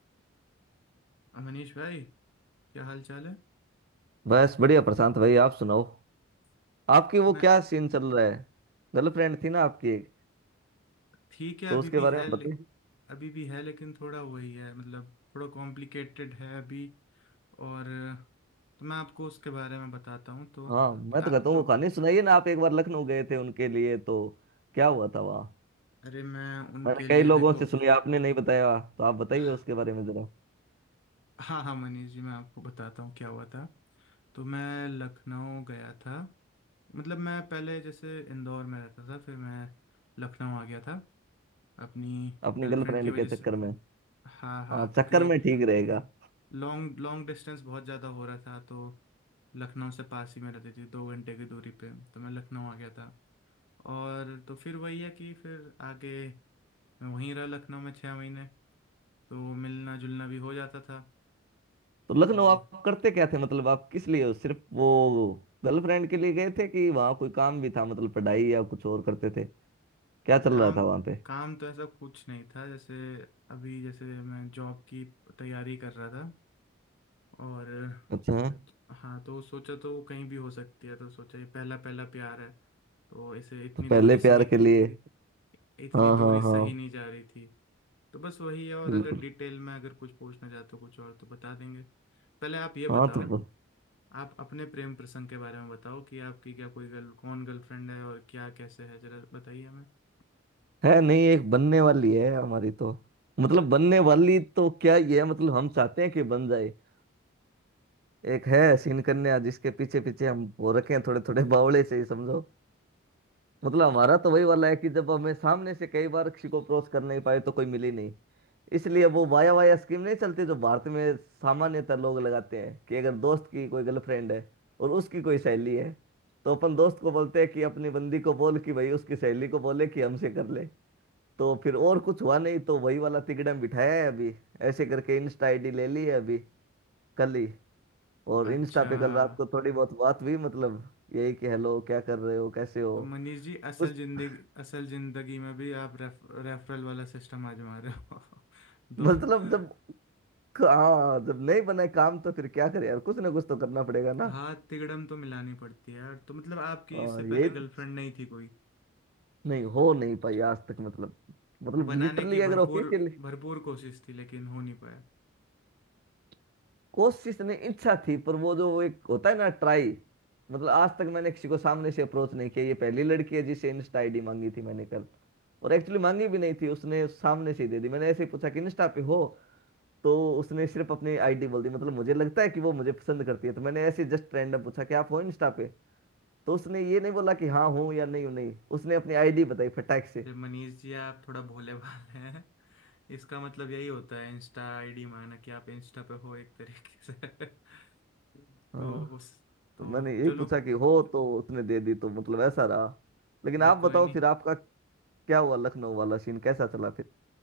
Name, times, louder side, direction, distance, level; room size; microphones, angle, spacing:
voice 1, 1.3-2.1 2.7-3.4 7.3-7.4 11.3-12.5 13.1-16.9 17.6-18.3 18.8-20.8 21.1-21.7 26.0-27.6 29.3-29.6 31.4-33.7 34.0-36.3 36.9-39.7 40.2-41.1 41.8-43.4 44.2-45.3 46.5-48.9 49.5-53.1 53.8-56.4 57.0-58.5 59.3-61.0 62.3-62.6 70.5-70.8 71.3-76.4 77.4-78.0 78.9-82.5 83.1-84.5 85.8-87.5 88.1-91.9 92.4-93.3 94.1-99.9 138.4-139.4 143.0-149.6 154.2-158.5 161.8-165.0 190.2-197.9 198.3-199.4 199.8-200.5 203.6-204.2, left 2 dB, 75° left, 1.3 m, -40 dB
voice 2, 4.3-5.9 6.9-8.4 8.9-10.0 11.7-12.6 20.7-24.3 24.8-25.5 26.8-30.3 42.4-43.7 44.7-46.1 62.1-65.4 65.6-69.5 70.3-71.2 78.1-78.6 83.9-85.0 85.9-86.7 88.9-89.1 92.9-93.4 100.8-103.0 103.4-106.7 108.2-112.4 113.6-118.1 118.7-124.4 124.8-125.9 126.4-130.7 131.4-134.3 134.6-136.4 137.2-137.5 138.3-143.1 143.8-143.9 149.0-149.7 150.5-154.3 156.9-157.5 159.4-161.1 161.6-163.1 167.0-170.0 170.5-175.1 175.6-179.3 180.0-185.7 186.5-190.3 198.7-199.1 199.8-202.9 203.4-204.6 205.3-207.0, right 4 dB, 50° right, 0.5 m, -25 dB
8.0 x 5.7 x 7.8 m
head